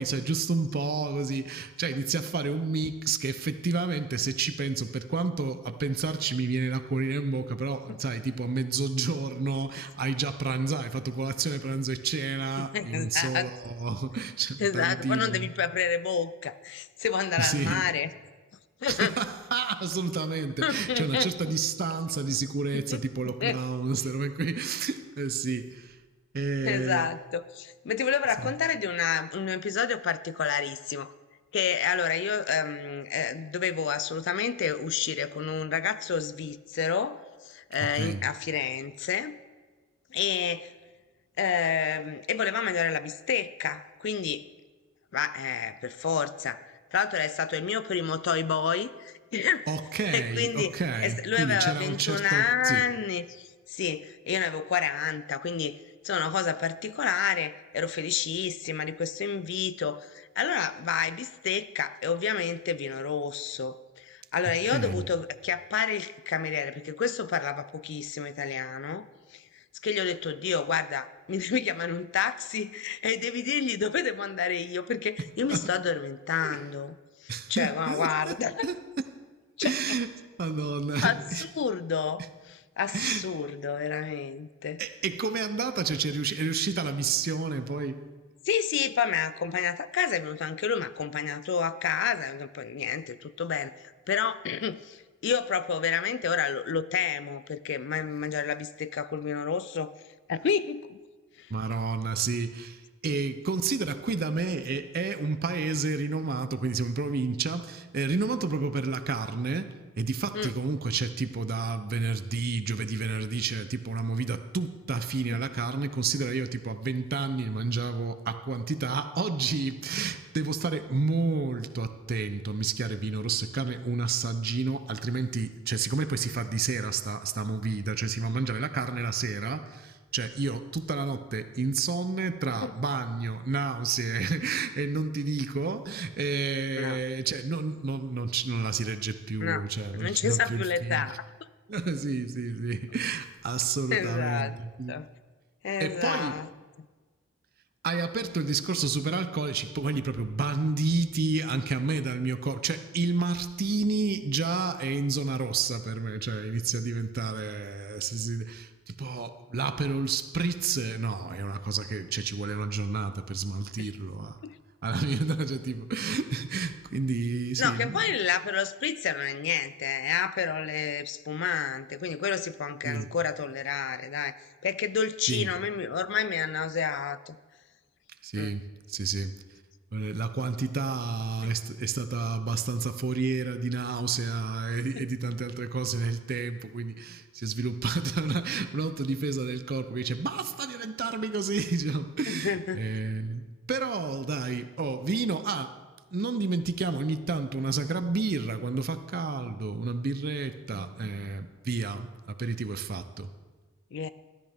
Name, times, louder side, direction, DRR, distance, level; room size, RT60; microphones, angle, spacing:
voice 1, 0.0-15.5 17.4-17.8 18.9-25.9 26.3-27.1 37.9-38.2 49.7-52.8 64.7-65.0 75.5-75.7 76.4-76.6 77.3-78.3 78.6-78.8 79.6-80.1 80.4-81.4 82.9-83.2 84.8-88.0 101.5-141.0 141.7-144.5 144.8-144.9 145.8-146.4 147.8-164.4 164.8-168.2 172.8-173.1 175.3-175.5 178.2-179.3 179.9-195.8 196.1-203.3, right 4 dB, 50° right, 11 dB, 0.6 m, -30 dB
voice 2, 12.6-13.5 14.6-18.1 18.8-19.1 20.6-21.3 22.7-23.0 23.4-23.6 26.6-31.1 31.5-39.4 40.1-40.7 41.4-44.5 45.1-46.6 46.9-49.7 50.1-50.7 51.0-55.8 56.0-69.1 69.3-69.4 69.8-77.0 77.2-78.7 79.6-80.0 81.0-81.2 81.6-82.2 82.8-84.8 88.5-93.7 94.1-99.9 100.3-101.0 101.4-101.5 103.1-103.2 110.3-110.5 115.3-115.4 132.6-132.7 136.8-137.0 139.4-139.6 139.9-141.3 143.9-144.6 144.9-145.1 145.6-146.5 163.8-163.9 164.4-164.6 167.6-174.3 174.6-177.4 178.4-178.5 181.4-181.5 185.0-185.1 192.3-192.8 203.9-204.1, left 7 dB, 60° left, 16 dB, 0.4 m, -29 dB
13.5 x 12.5 x 3.5 m, 1.3 s
head